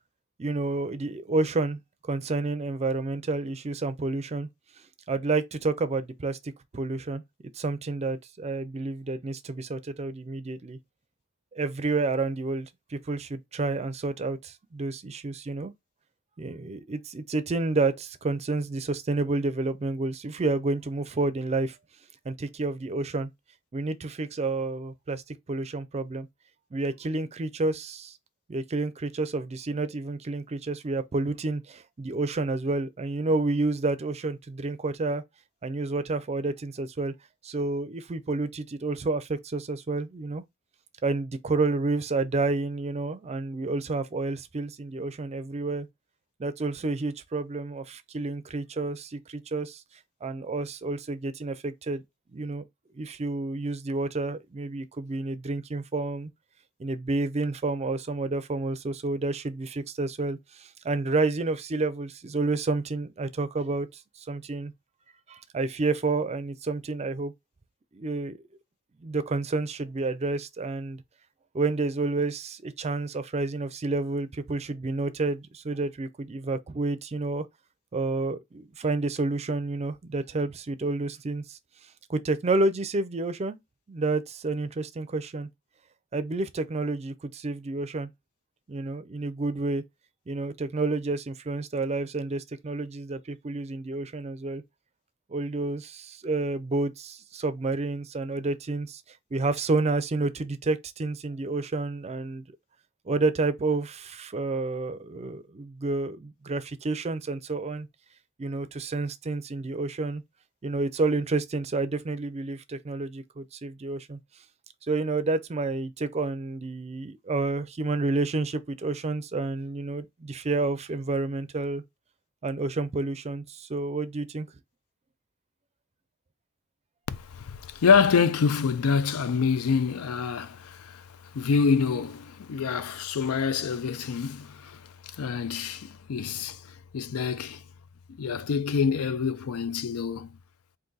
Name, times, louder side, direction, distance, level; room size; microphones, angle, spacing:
voice 1, 0.4-4.5 5.1-7.2 7.5-10.8 11.5-15.7 16.4-21.8 22.2-23.3 23.7-26.3 26.7-28.2 28.5-35.2 35.6-37.1 37.4-40.4 41.0-45.9 46.4-49.8 50.2-52.0 52.3-52.6 52.9-56.3 56.8-64.7 65.3-67.3 67.9-68.4 69.0-71.0 71.5-77.5 77.9-81.6 82.1-83.6 83.9-85.5 86.1-88.1 88.7-89.8 90.3-94.6 95.3-102.4 103.1-107.9 108.4-110.2 110.6-114.2 114.8-121.8 122.4-124.5, right 3 dB, 30° right, 0.4 m, -30 dB
voice 2, 127.1-131.0 131.3-134.8 135.1-136.6 136.9-137.6 138.2-140.3, left 5 dB, 90° left, 0.4 m, -26 dB
3.9 x 2.6 x 3.9 m
head